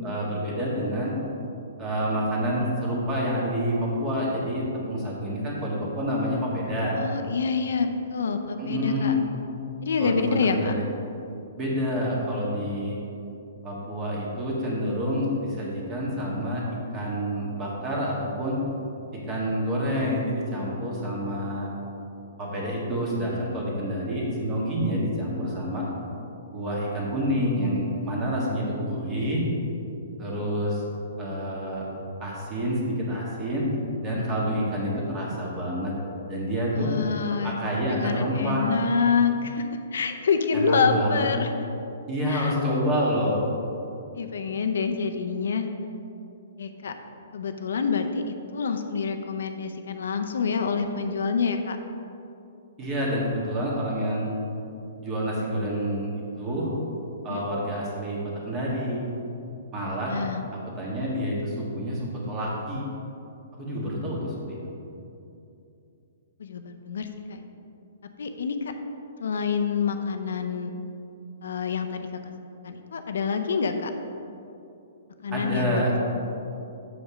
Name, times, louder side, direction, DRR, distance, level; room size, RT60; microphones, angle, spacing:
voice 1, 0.0-1.1 1.8-7.0 8.6-9.2 10.0-10.2 10.5-10.8 11.6-13.0 13.6-16.6 16.9-18.6 19.3-21.7 22.4-25.9 26.5-29.5 30.2-30.8 31.2-31.8 32.2-33.7 34.0-35.9 36.3-36.9 37.3-38.7 40.5-41.3 42.1-43.4 52.8-54.3 55.0-56.1 56.4-56.7 57.2-59.0 59.7-60.1 60.7-62.8 63.6-64.7 75.3-75.9, equal, 20° right, -4 dB, 1.7 m, -28 dB
voice 2, 7.0-9.2 9.8-10.8 28.4-28.6 36.7-37.5 37.8-39.7 39.9-41.5 42.3-42.6 44.1-45.7 46.6-46.9 47.3-48.2 48.5-51.8 57.3-57.4 60.1-60.4 66.4-67.4 68.2-68.7 69.2-70.7 71.4-72.3 72.6-73.9 75.2-75.8, left 5 dB, 80° left, 6 dB, 0.6 m, -27 dB
7.0 x 5.1 x 4.9 m, 2.7 s
hypercardioid pair, 155°, 0 cm